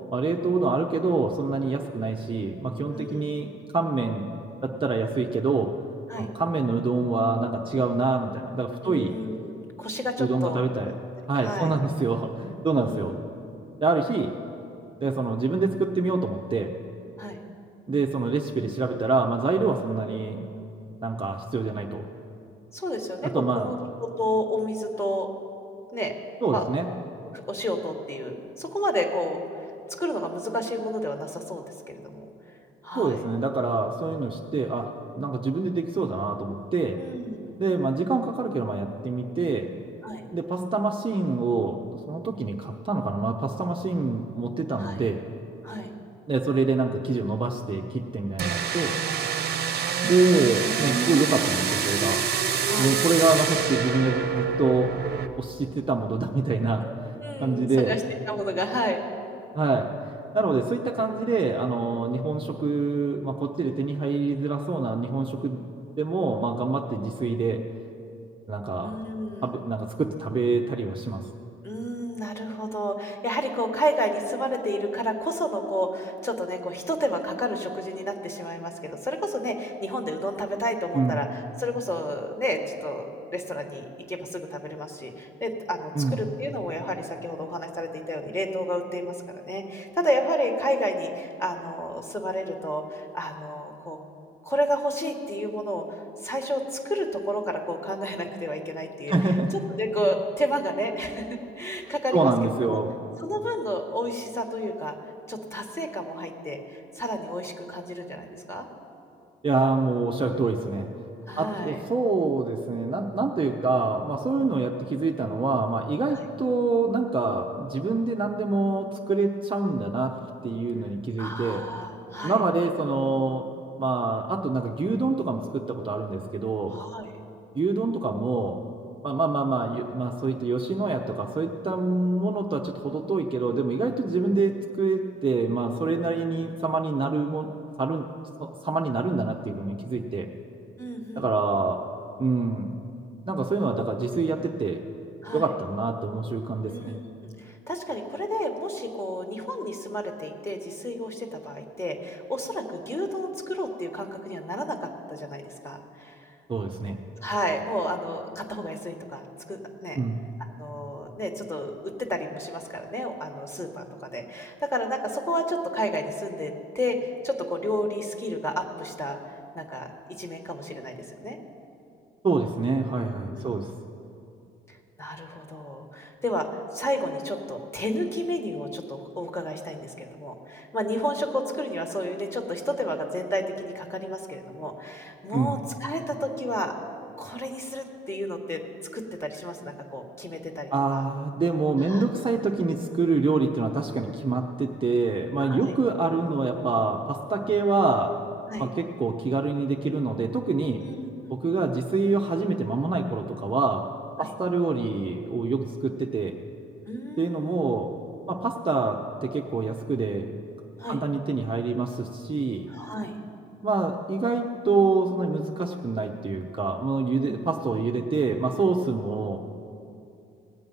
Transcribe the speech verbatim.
まあ、冷凍うどんあるけど、そんなに安くないし、まあ、基本的に乾麺だったら安いけど、はい。乾麺のうどんはなんか違うなみたいな。だから太ういーん、コシがちょうどんが食べっと、たい。はい、そうなんではい。すよ。そうなんですよ。で、ある日、で、その自分で作ってみようと思って、はい。で、そのレシピで調べたら、まあ、材料はそんなになんか必要じゃないと。そうですよね。あと、ま小麦あ粉とお水と、ね、まあ、そうですね。ふお塩とっていう、そこまでこう作るのが難しいものではなさそうですけれども。はい。そうですね。だからそういうのを知って、あ、なんか自分でできそうだなと思っうて、ん。で、まあ、時間かかるけど、ま、やってみて、はい。で、パスタマシーンをその時に買ったのかな、まあ、パスタマシーン持ってたはい。ので、はい。で、それでなんか生地を伸ばして切ってみたいにやって、で、なんかすごい良かったんですよ、それが。もうこれがまさしく自分がずっと欲してたものだみたいな感うん、じで、探していたものが、はい。はい。なので、そういった感じで、あの、日本食、まあ、こっちで手に入りづらそうな日本食でも、まあ、頑張って自炊で、なんうか、ーん。食べなんか作って食べたりはします。うーん、なるほど。やはりこう海外に住まれているからこそのこう、ちょっとね、こう一手間かかる食事になってしまいますけど、それこそね、日本でうどん食べたいと思ったら、うん。それこそね、ちょっとレストランに行けばすぐ食べれますし、で、あの、作るっていううん。のもやはり先ほどお話しされていたように冷凍が売っていますからね。ただやはり海外にあの、住まれると、あの、こうこれが欲しいっていうものを最初作るところからこう考えなくてはいけないっていう、ちょっとね、こう手間がねかかりそうなんでますけど、でも、すよ。その分の美味しさというか、ちょっと達成感も入って、さらに美味しく感じるんじゃないですか？いや、もうおっしゃる通りですね。あと、はい。そうですね、なんなんというか、まあ、そういうのをやって気づいたのは、まあ、意外はい。となんか自分で何でも作れちゃうんだなっていうのに気づいて、ああ、はい。今までその、まあ、あとなんか牛丼とかも作ったことあるんですけど、はい。牛丼とかも、まあまあまあまあ、ゆまあ、そういった吉野家とかそういったものとはちょっと程遠いけど、でも意外と自分で作れて、まあ、それなりに様になるもさるそ様になるんだなっていうのに気づいて、うん、ふだかん。ら、うん、なんかそういうのはだから自炊やってて良かったはい。なって思う習慣ですね。うん、確かにこれで、もしこう日本に住まれていて自炊をしてた場合って、おそらく牛丼を作ろうっていう感覚にはならなかったじゃないですか。そうですね。はい、もうあの買った方が安いとか、つくね、うん。あのね、ちょっと売ってたりもしますからね、あのスーパーとかで。だからなんかそこはちょっと海外に住んでて、ちょっとこう料理スキルがアップしたなんか一面かもしれないですよね。そうですね。はいはい、そうです。なるほど。では、最後にちょっと手抜きメニューをちょっとお伺いしたいんですけれども、まあ、日本食を作るにはそういうね、ちょっと一手間が全体的にかかりますけれども、もううん。疲れた時はこれにするっていうのって作ってたりします？なんかこう決めてたりとか。ああ、でも、めんどくさい時に作る料理っていうのは確かに決まってて、まあ、よはい。くあるのはやっぱパスタ系は、まあ、はい。結構気軽にできるので、特にうん。僕が自炊を始めて間もない頃とかは、パはい。スタ料理をよく作ってて、うっていうのーん。も、まあ、パスタって結構安くで、はい。簡単に手に入りますし、はい。まあ、意外とそんなに難しくないっていうか、もう茹でパスタを茹でて、まあ、ソースも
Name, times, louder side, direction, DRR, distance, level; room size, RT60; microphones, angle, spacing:
voice 1, 0.1-4.3 4.6-5.7 6.2-9.1 10.2-10.9 11.3-13.1 13.8-14.3 15.0-16.7 17.9-20.4 21.0-22.0 23.2-23.7 26.4-26.9 32.9-34.9 35.1-37.0 37.6-39.7 40.3-45.2 46.3-48.9 50.0-52.2 52.8-54.9 55.4-56.8 57.4-57.9 59.5-59.9 60.3-65.6 66.0-67.6 68.5-69.0 69.4-71.2 80.9-81.2 85.9-86.2 99.1-99.6 102.1-102.9 109.4-110.9 111.4-120.1 120.4-121.6 122.2-123.5 123.8-126.8 127.5-128.6 129.0-137.5 137.8-138.1 138.4-140.3 141.2-141.9 142.2-142.7 143.3-144.8 145.3-146.9 156.5-157.0 160.0-160.2 172.2-173.7 185.3-185.6 190.7-198.1 198.6-200.8 201.3-203.8 204.2-206.3 207.2-207.9 208.3-210.4 210.9-212.7 213.6-219.4, right 3 dB, 25° right, 1 dB, 0.8 m, -26 dB
voice 2, 2.8-3.2 6.1-6.3 8.8-10.6 11.4-11.7 12.7-13.2 17.2-17.4 22.7-25.3 25.9-26.1 26.5-26.7 27.3-29.7 30.0-32.2 32.8-33.2 37.0-37.5 40.0-40.3 44.8-45.0 45.6-45.9 52.6-53.0 56.8-59.0 68.8-69.5 71.6-94.0 94.4-99.1 99.8-102.3 102.7-102.8 103.2-105.0 105.3-108.7 111.3-111.8 114.4-114.5 116.1-116.2 121.2-122.4 126.7-127.1 140.8-141.3 145.2-145.5 146.6-156.3 157.2-160.0 160.4-169.9 170.2-171.4 173.3-173.6 174.7-186.7 187.2-188.6 188.9-191.1 191.8-192.0 195.4-195.7 198.5-198.7 200.8-201.1 204.2-204.3 206.9-207.6 208.3-208.4 210.8-211.0 212.7-213.2 217.2-217.3, equal, 15° left, 4 dB, 1.6 m, -31 dB
sound 1, 48.4-55.3, right 7 dB, 55° right, 0.8 m, -26 dB
19.5 x 7.8 x 5.5 m, 2.7 s
cardioid pair, 90°, 20 cm